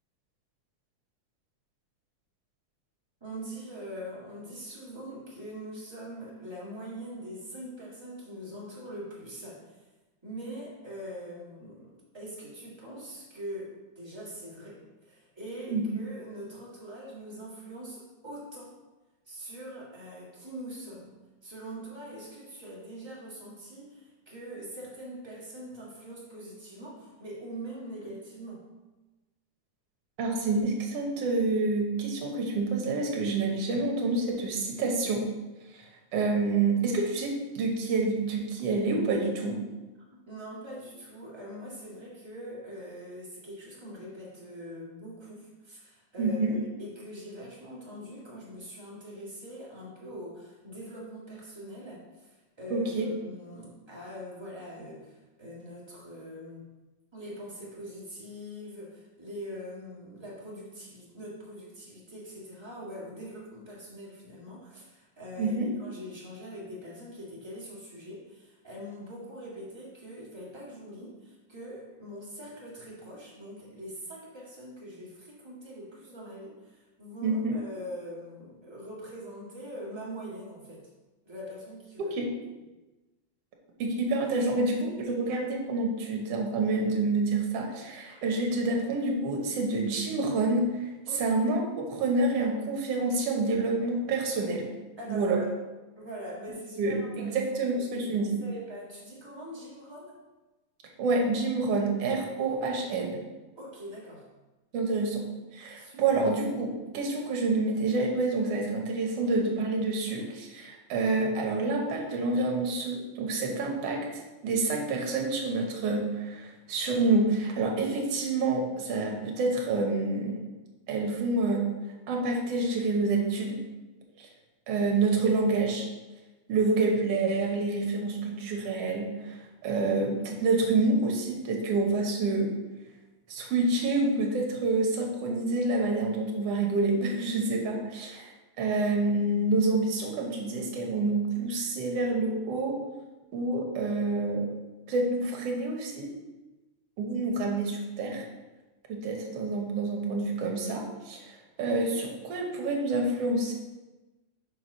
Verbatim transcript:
On dit, euh, on dit souvent que nous sommes la moyenne des cinq personnes qui nous entourent le plus. Mais euh, est-ce que tu penses que déjà c'est vrai et que notre entourage nous influence autant sur euh, qui nous sommes? Selon toi, est-ce que tu as déjà ressenti que certaines personnes t'influencent positivement, mais ou même négativement? Alors, c'est une excellente euh, question que tu me poses là, parce que je n'avais jamais entendu cette citation. Euh, est-ce que tu sais de qui elle, de qui elle est ou pas du tout? Non, pas du tout. Euh, moi, c'est vrai que euh, c'est quelque chose qu'on me répète euh, beaucoup. Euh, Mhm. et que j'ai vachement entendu quand je me suis intéressée un peu au développement personnel, Ok. euh, à euh, voilà euh, euh, notre euh, les pensées positives, les euh, la productivité, notre productivité, et cetera. Ouais, au développement personnel finalement. Euh, et Mhm. quand j'ai échangé avec des personnes qui étaient calées sur le sujet, elles m'ont beaucoup répété qu'il fallait pas que j'oublie que mon cercle très proche, donc les cinq personnes que je vais fréquenter le plus dans ma vie, vont Mhm. euh, représenter euh, ma moyenne en fait, de la personne qui je Ok. suis. Et hyper intéressant. Mais du coup, je regardais pendant que tu étais en train de me, de me dire ça. Euh, je vais te t'apprendre du coup, c'est de Jim Rohn. C'est Ok. un entrepreneur et un conférencier en développement personnel. Ah bah Voilà. voilà. Voilà, bah c'est super Euh, intéressant. exactement ce que tu me Je dis. savais pas. Tu dis comment, Jim Rohn? Ouais, Jim Rohn. R O H N. Ok, d'accord. Intéressant. Bon, Super. alors, du coup, question que je ne m'étais jamais posée, donc ça va être intéressant de, de parler dessus. Euh, alors, l'impact de l'environnement, sur- donc cet impact des cinq personnes sur notre, sur nous. Alors, effectivement, ça peut-être, euh, elles vont euh, impacter, je dirais, nos habitudes, euh, notre langage, le vocabulaire, les références culturelles, euh, peut-être notre humour aussi. Peut-être qu'on va se switcher ou peut-être euh, synchroniser la manière dont on va rigoler, je sais pas. Euh, nos ambitions, comme tu disais, est-ce qu'elles vont nous pousser vers le haut ou euh, peut-être nous freiner aussi ou nous ramener sur Terre, peut-être dans un, dans un point de vue comme ça. Euh, sur quoi elles pourraient nous influencer?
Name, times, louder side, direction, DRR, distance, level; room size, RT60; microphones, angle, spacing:
voice 1, 3.2-9.8 10.2-18.7 19.2-21.1 21.4-28.7 40.3-56.6 57.1-80.9 81.2-82.1 91.1-91.2 95.0-95.5 96.0-100.2 103.6-104.2 105.8-106.0, equal, 20° right, -6 dB, 0.7 m, -43 dB
voice 2, 30.2-35.3 36.1-39.6 46.2-46.5 52.7-53.1 65.4-65.7 77.2-77.6 82.0-82.3 83.8-90.9 91.2-94.7 95.1-95.4 96.8-98.4 101.0-103.2 104.7-105.3 105.5-120.4 120.9-121.7 122.1-123.6 124.2-124.3 124.7-125.9 126.5-129.4 129.6-132.5 133.3-138.3 138.6-142.8 143.3-144.5 144.9-146.1 147.0-148.2 148.9-151.3 151.6-153.5, right 3 dB, 65° right, 1 dB, 1.8 m, -28 dB
5.5 x 4.8 x 5.4 m, 1.1 s
omnidirectional pair, 3.5 m